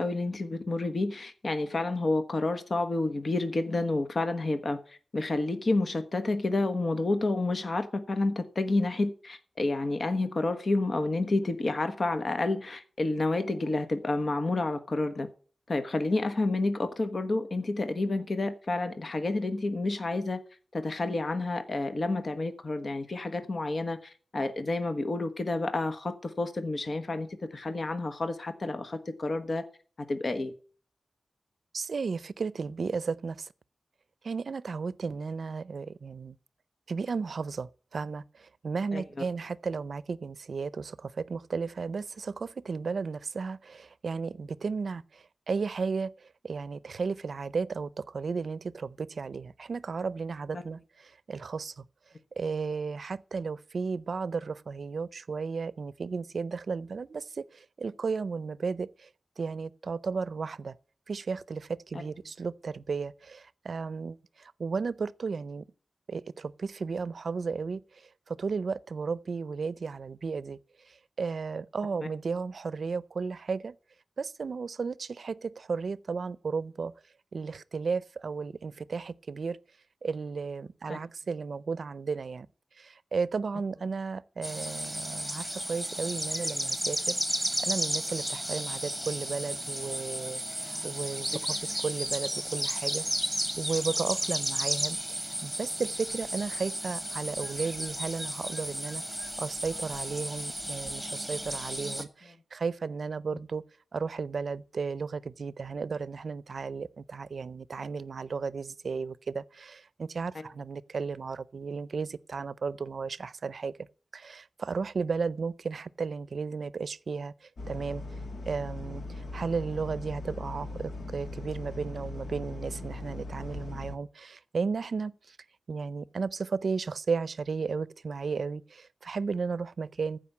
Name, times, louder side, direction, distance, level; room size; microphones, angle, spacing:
voice 1, 0.0-15.3 15.7-20.4 20.7-29.7 30.1-30.5 38.9-39.0 50.5-50.6 80.9-81.0, left 2 dB, 50° left, 1.2 m, -29 dB
voice 2, 31.7-33.5 34.2-36.4 36.9-51.8 52.4-59.1 59.4-60.7 61.1-65.6 66.1-73.8 74.2-76.9 77.3-79.6 80.0-82.5 82.8-99.0 99.4-103.6 103.9-113.9 114.1-118.0 118.5-125.4 125.7-130.2, right 5 dB, 70° right, 0.5 m, -34 dB
sound 1, 84.4-102.0, equal, ahead, 1.8 m, -33 dB
sound 2, 117.6-124.0, left 2 dB, 70° left, 1.6 m, -39 dB
14.5 x 5.1 x 8.3 m
wide cardioid pair, 90°, 0 cm